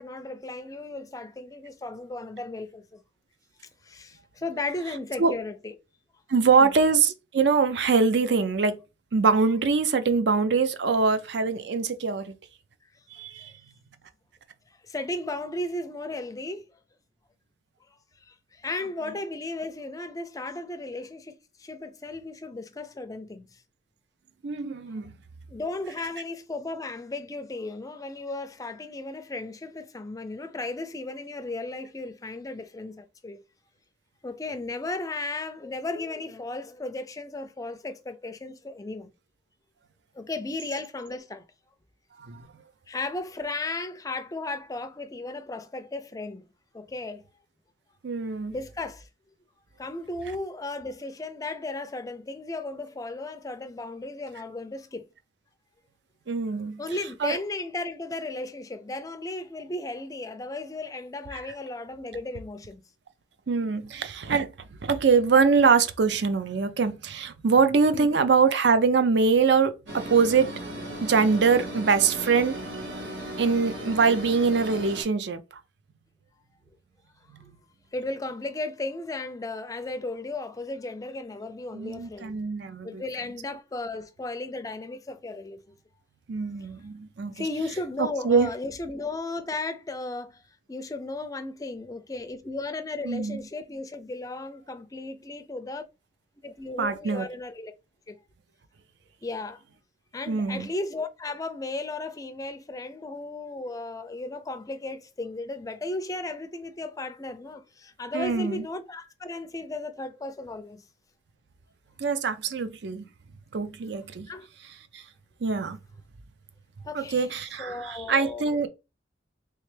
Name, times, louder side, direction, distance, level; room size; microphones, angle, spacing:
voice 1, 0.0-3.0 3.8-5.8 6.5-6.7 13.4-13.5 14.8-16.6 18.2-23.6 25.5-33.4 34.2-39.1 40.1-41.5 42.9-46.4 46.7-47.2 48.5-49.1 49.8-55.0 56.8-62.8 67.9-68.2 77.4-77.5 77.9-82.3 82.8-85.6 87.3-90.4 90.7-95.8 96.4-97.7 98.1-98.2 99.2-99.6 100.1-110.8 114.3-114.5 116.8-117.3 117.6-118.7, left 2 dB, 20° left, 0.4 m, -35 dB
voice 2, 6.3-8.8 9.1-12.3 13.1-13.5 24.4-25.1 42.3-42.4 48.0-48.5 56.3-56.8 57.2-57.4 61.3-61.4 63.5-64.5 64.8-70.5 71.0-72.6 73.4-75.4 81.7-83.0 86.3-87.5 88.0-88.5 93.0-93.4 96.8-97.3 100.3-100.7 108.1-108.6 112.0-113.0 113.5-114.3 114.9-115.0 115.4-115.8 116.9-118.7, right 5 dB, 65° right, 0.5 m, -23 dB
sound 1, 69.9-75.0, right 1 dB, 85° right, 1.5 m, -37 dB
3.2 x 3.2 x 3.2 m
head